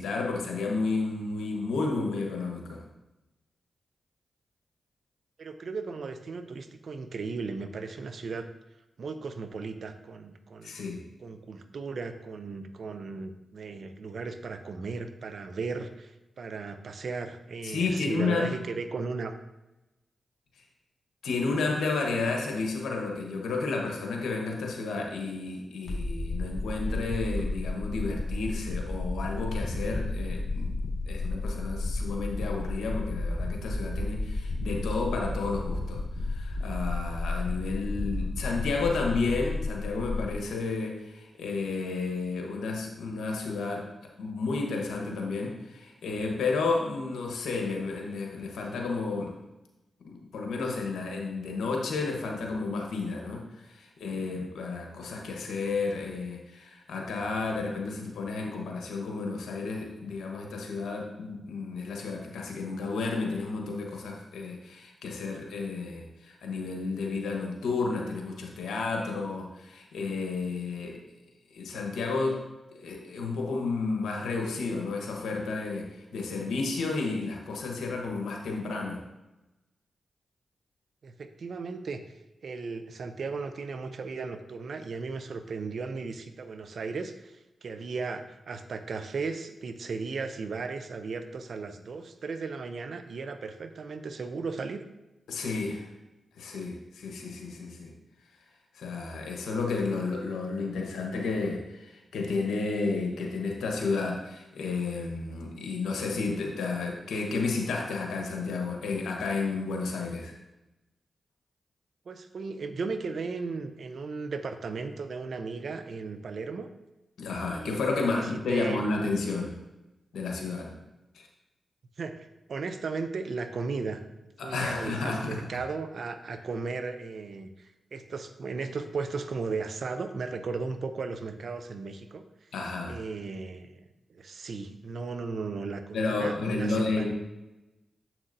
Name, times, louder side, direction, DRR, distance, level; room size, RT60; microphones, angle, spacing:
voice 1, 0.0-2.8 10.6-11.0 17.6-18.5 21.2-30.7 31.0-43.9 44.2-49.3 50.0-71.0 71.5-72.4 72.7-79.0 95.3-95.9 96.4-97.9 98.7-110.3 117.2-119.6 120.1-120.7 121.1-121.3 124.4-125.5 132.5-133.0 135.9-137.1, left 3 dB, 85° left, 0 dB, 1.1 m, -32 dB
voice 2, 5.4-8.5 9.0-10.8 11.2-19.3 81.0-82.0 82.4-87.3 87.6-94.8 112.1-116.7 117.4-118.9 122.0-124.0 124.4-132.2 132.9-133.8 134.1-137.1, right 4 dB, 65° right, 9 dB, 0.5 m, -36 dB
sound 1, 25.9-40.4, left 2 dB, 55° left, 2.0 m, -32 dB
7.4 x 6.0 x 2.7 m, 0.99 s
supercardioid pair, 45°, 0 cm